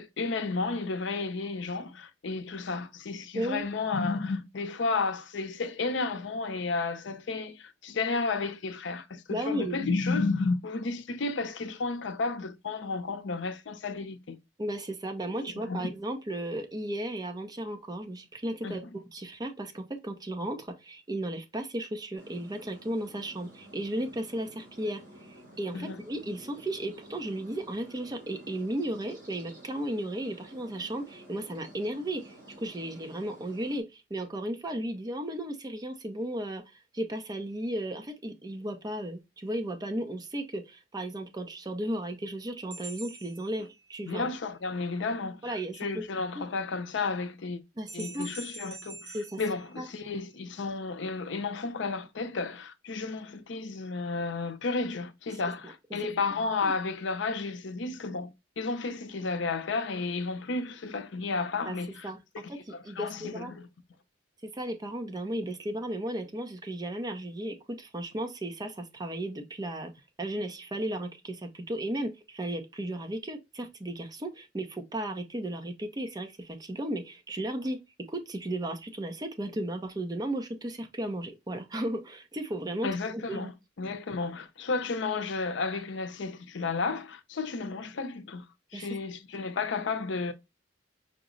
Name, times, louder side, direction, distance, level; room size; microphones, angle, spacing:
voice 1, 0.0-14.4 15.4-15.9 18.6-18.8 25.7-26.0 44.1-47.6 47.9-58.3 58.6-62.1 62.7-63.7 82.8-88.5 88.7-90.3, left 4 dB, 75° left, 0.6 m, -32 dB
voice 2, 3.3-3.6 9.3-9.9 14.6-18.8 19.1-25.0 25.3-36.6 36.9-44.3 45.4-46.0 46.4-46.5 47.8-48.3 49.1-49.4 49.8-49.9 55.6-55.7 56.6-56.7 61.7-61.8 62.0-63.5 64.4-69.9 70.2-77.8 78.1-83.5 88.7-88.9, right 1 dB, 20° right, 0.6 m, -35 dB
sound 1, 22.1-33.8, right 1 dB, 45° right, 2.4 m, -51 dB
sound 2, 42.7-44.2 47.9-50.4, right 2 dB, 70° right, 1.2 m, -46 dB
5.8 x 2.0 x 3.7 m
head